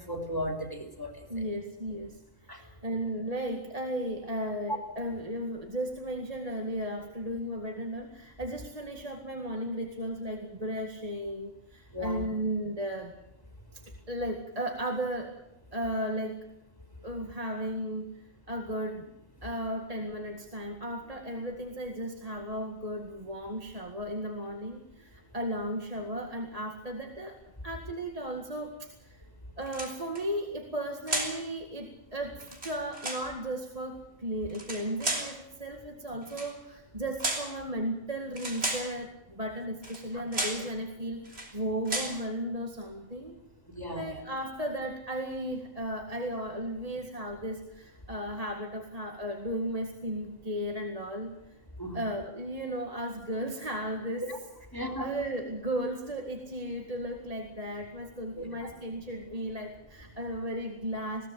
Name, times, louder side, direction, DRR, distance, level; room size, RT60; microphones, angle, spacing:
voice 1, 0.1-1.1 2.5-2.6 11.9-12.2 40.1-40.2 43.7-44.1 51.8-52.0 54.7-55.1 58.4-58.5, equal, 15° left, 3 dB, 3.2 m, -35 dB
voice 2, 1.3-2.2 2.4-13.1 13.7-13.8 14.1-15.3 15.7-16.5 17.0-18.1 18.5-19.0 19.4-27.4 27.6-29.2 29.6-43.4 43.9-51.3 51.9-54.3 54.7-61.3, right 1 dB, 30° right, 2 dB, 2.1 m, -35 dB
sound 1, 29.7-30.2 31.1-31.4 32.4-33.3 34.5-35.4 36.3-36.5 37.2-37.5 38.4-38.9 39.8-40.0 40.3-40.7 41.3-41.5 41.9-42.2, right 1 dB, 55° right, 4.0 m, -33 dB
21.5 x 17.0 x 7.9 m, 0.85 s
omnidirectional pair, 1.3 m